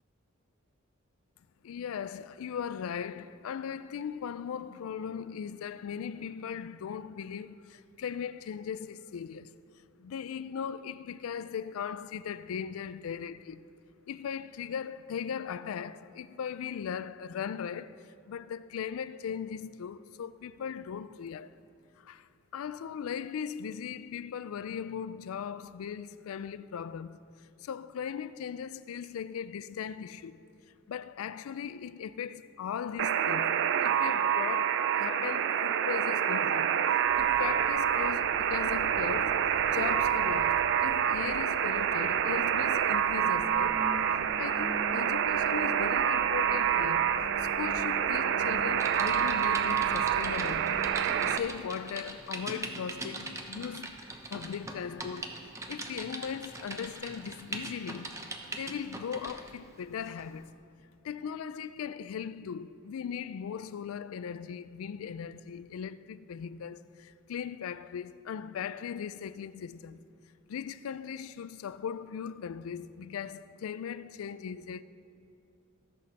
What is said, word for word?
Yes, you are right. And I think one more problem is that many people don't believe climate changes is serious. They ignore it because they can't see the danger directly. If I trigger tiger attacks, if I will learn, run right, but the climate change is slow, so people don't react. Also, life is busy, people worry about jobs, bills, family problems. So, climate changes feels like a distant issue, but actually, it affects all these things. If a drought happen, food prices go up. If factories close because of floods, jobs are lost. If air is polluted, health bills increases. Right? I think education is very important here. Schools should teach children how to live sustainably. Save water, avoid plastic, use public transport. If young minds understand this easily, they will grow up with better habits. Technology can help too. We need more solar energy, wind energy, electric vehicles, clean factories, and battery recycling systems. Rich countries should support poor countries because climate change is a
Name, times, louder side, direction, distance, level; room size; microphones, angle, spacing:
voice 1, 1.6-9.5 10.0-13.7 14.1-21.6 22.0-30.4 30.9-33.5 33.8-36.8 37.2-43.9 44.4-50.8 51.3-54.0 54.3-58.2 58.5-60.6 61.0-70.0 70.5-74.8, left 7 dB, 85° left, 0.3 m, -38 dB
Alarm, 33.0-51.4, right 9 dB, 60° right, 0.4 m, -27 dB
car interior balloons from Steve's birthday, 37.0-51.1, left 1 dB, 70° left, 1.6 m, -46 dB
Typing, 48.8-59.5 60.0-60.2, right 2 dB, 15° right, 0.7 m, -41 dB
19.0 x 6.5 x 4.1 m
head